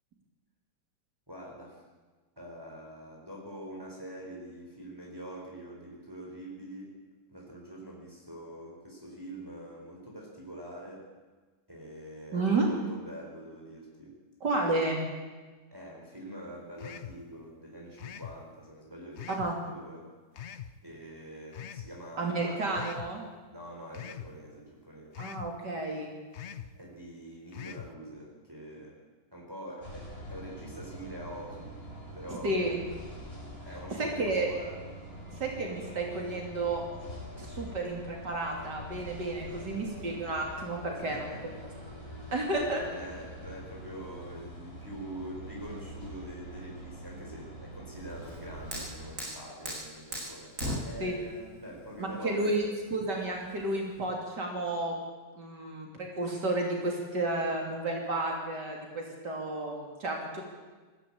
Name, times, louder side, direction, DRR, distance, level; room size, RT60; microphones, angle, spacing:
voice 1, 1.3-1.8 2.4-6.9 7.3-11.1 11.7-14.2 15.7-20.1 20.8-22.9 23.5-25.2 26.8-29.0 29.3-31.7 32.1-33.0 33.6-34.8 40.9-41.5 42.6-50.6 50.8-52.7, right 1 dB, 10° right, -2 dB, 4.2 m, -45 dB
voice 2, 12.3-12.7 14.4-15.0 19.4-19.6 22.2-23.2 25.2-26.1 32.4-32.8 34.0-34.5 35.3-36.8 37.4-41.3 42.3-42.8 51.0-51.1 52.0-52.6 52.9-54.9 55.4-60.4, right 2 dB, 75° right, 0 dB, 3.6 m, -31 dB
sound 1, 16.8-17.2 18.0-18.4 19.2-19.5 20.4-20.7 21.5-21.9 22.7-23.1 23.9-24.3 25.1-25.5 26.3-26.7 27.5-27.9, left 9 dB, 55° left, 0.8 m, -42 dB
sound 2, 29.8-49.1, equal, 35° left, 4.9 m, -45 dB
Fire, 48.1-54.0, equal, 50° right, 7.7 m, -40 dB
20.5 x 15.0 x 8.7 m, 1.3 s
omnidirectional pair, 1.9 m